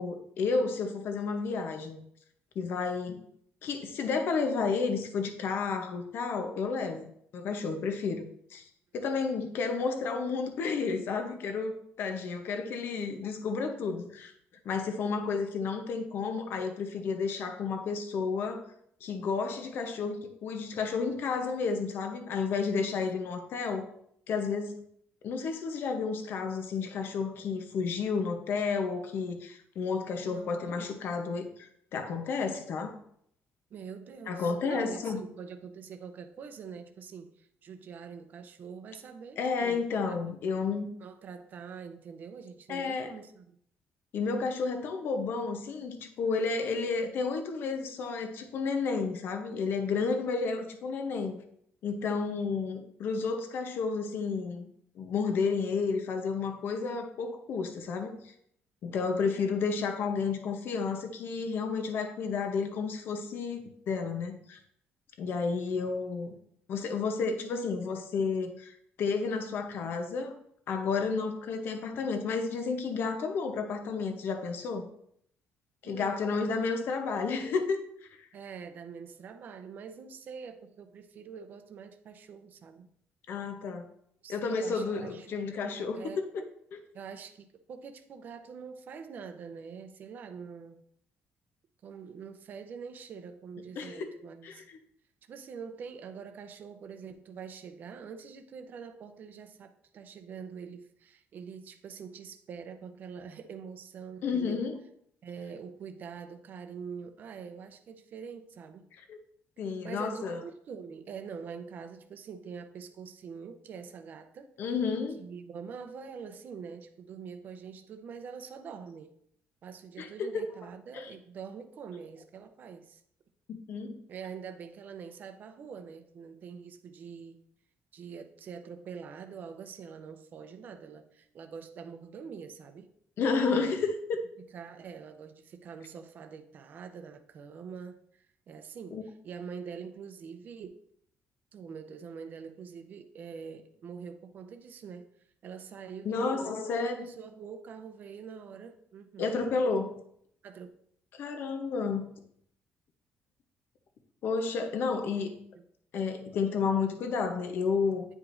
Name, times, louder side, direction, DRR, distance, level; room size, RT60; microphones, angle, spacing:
voice 1, 0.0-2.0 2.5-3.3 3.6-8.7 8.9-14.3 14.6-18.6 19.0-23.9 24.3-24.8 25.2-33.0 34.3-35.2 39.4-40.9 42.7-43.1 44.1-51.4 51.8-54.7 55.0-58.2 58.8-64.6 65.2-66.4 66.7-70.3 70.7-74.9 75.8-77.8 83.3-83.8 84.3-86.4 86.7-86.8 93.8-94.1 94.4-94.8 104.2-104.8 109.1-109.2 109.6-110.4 114.6-115.2 120.0-120.5 120.9-121.1 123.5-124.0 133.2-134.2 138.9-139.0 146.0-147.1 149.2-150.0 151.1-152.1 154.2-155.4 155.9-158.0, left 4 dB, 55° left, 6 dB, 0.8 m, -31 dB
voice 2, 12.9-13.3 30.2-31.0 33.7-40.3 41.0-43.6 75.8-76.4 78.3-82.9 84.2-86.2 86.9-90.8 91.8-94.7 95.3-104.6 105.2-108.9 109.8-114.5 115.1-119.1 119.6-123.0 124.1-127.4 127.9-132.9 133.5-133.7 134.5-140.8 141.5-145.1 145.4-146.6 147.0-149.4 150.4-150.7 155.2-155.3, right 6 dB, 45° right, 8 dB, 0.6 m, -45 dB
9.7 x 4.8 x 2.6 m, 0.69 s
cardioid pair, 175°, 4 cm